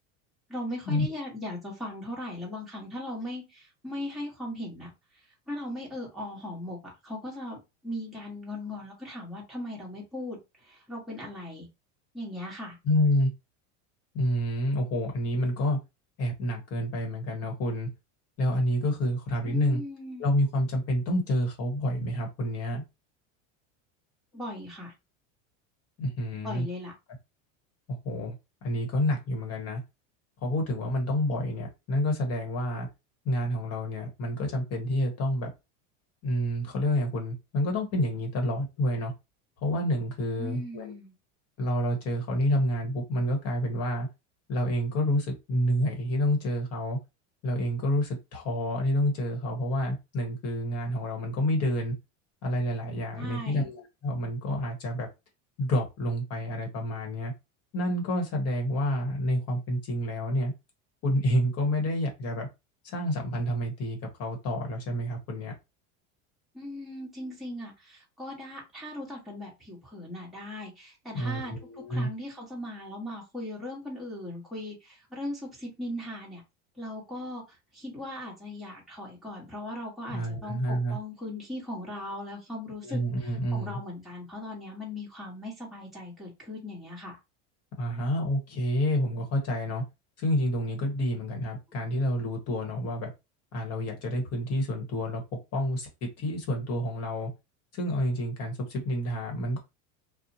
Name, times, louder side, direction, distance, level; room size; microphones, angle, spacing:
voice 1, 0.5-4.9 5.5-11.7 12.1-12.8 19.4-20.3 24.3-24.9 26.4-26.9 40.4-41.1 53.2-53.7 66.5-76.4 76.7-83.0 83.5-87.2, left 1 dB, ahead, 1.1 m, -38 dB
voice 2, 12.8-13.3 14.1-15.8 16.2-17.9 18.4-19.8 20.2-22.8 26.0-26.7 28.0-28.3 28.6-29.8 30.4-32.9 33.2-35.5 36.2-39.1 39.6-40.9 41.6-44.1 44.5-47.0 47.4-51.9 52.4-55.1 55.6-57.3 57.7-60.5 61.0-62.5 62.8-65.5 71.1-72.1 80.1-81.0 82.8-83.8 87.8-89.8 90.2-93.1 93.5-95.2 95.5-97.3 97.7-99.6, left 1 dB, 40° left, 1.1 m, -28 dB
2.6 x 2.1 x 2.7 m
supercardioid pair, 125°, 37 cm